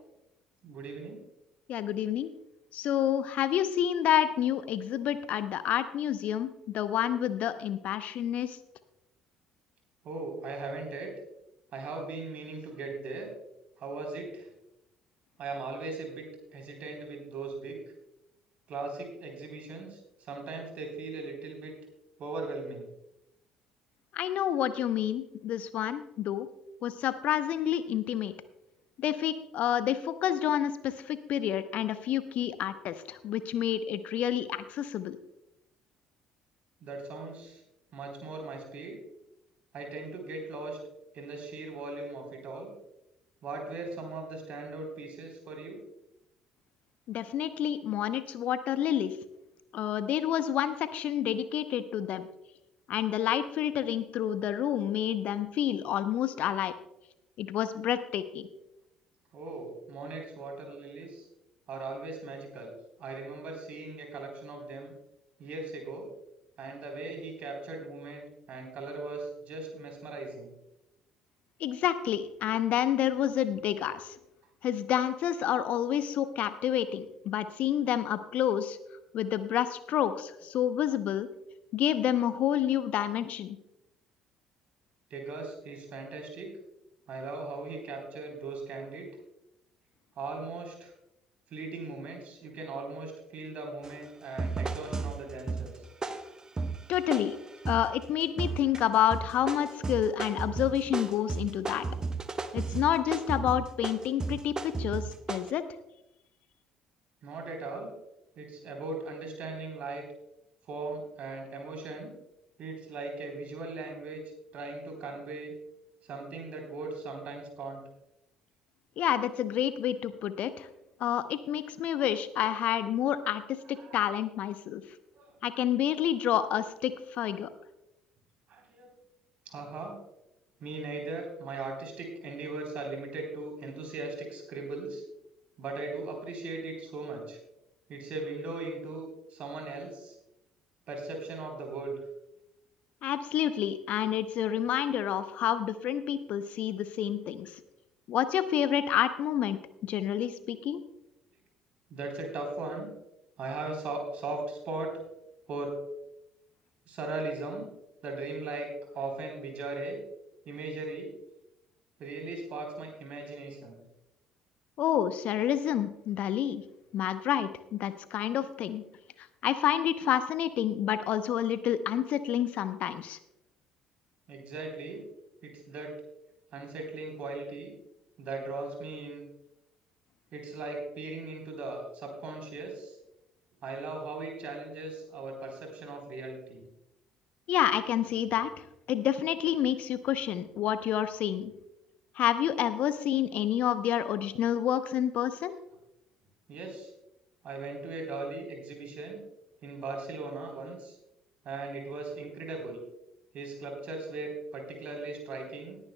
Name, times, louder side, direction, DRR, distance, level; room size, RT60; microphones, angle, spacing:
voice 1, 0.6-1.2 10.0-11.1 11.7-13.3 13.8-14.5 15.4-16.3 16.5-17.8 18.7-21.7 22.2-22.9 36.8-37.6 37.9-39.0 39.7-40.8 41.1-42.7 43.4-45.8 59.3-61.3 61.7-62.7 63.0-64.9 65.4-66.1 66.6-70.5 85.1-86.5 87.1-89.1 90.2-90.9 91.5-95.9 107.2-107.9 108.4-110.0 110.7-112.1 112.6-114.2 114.5-115.5 116.0-117.8 123.8-124.0 125.2-125.4 128.5-128.9 129.5-129.9 130.6-135.0 135.6-137.4 137.9-140.2 140.9-142.0 151.9-152.9 153.4-154.9 155.5-155.7 156.9-157.7 158.0-160.0 160.5-161.1 162.0-163.8 174.3-175.0 175.4-175.9 176.5-177.7 178.2-179.3 180.3-183.0 183.6-186.7 196.5-196.9 197.4-199.2 199.6-201.0 201.4-202.8 203.3-205.8, right 3 dB, 50° right, 3 dB, 3.5 m, -39 dB
voice 2, 1.7-2.3 2.7-8.6 24.1-26.5 26.8-28.3 29.0-35.2 47.1-49.1 49.7-52.3 52.9-56.7 57.4-58.5 71.6-74.2 74.6-78.8 79.1-81.3 81.7-83.6 96.9-97.4 97.7-101.9 102.5-105.6 119.0-120.7 121.0-123.4 123.7-124.8 125.4-127.5 143.0-147.5 148.1-150.8 164.8-166.6 166.9-168.8 169.2-173.2 187.5-191.5 192.2-195.5, left 10 dB, 55° left, 13 dB, 0.7 m, -29 dB
sound 1, 93.8-94.0 94.4-98.0 98.4-98.8 99.1-105.5, right 4 dB, 25° right, 0.8 m, -34 dB
19.5 x 9.8 x 2.2 m, 0.85 s
figure-of-eight pair, 50°, 3 cm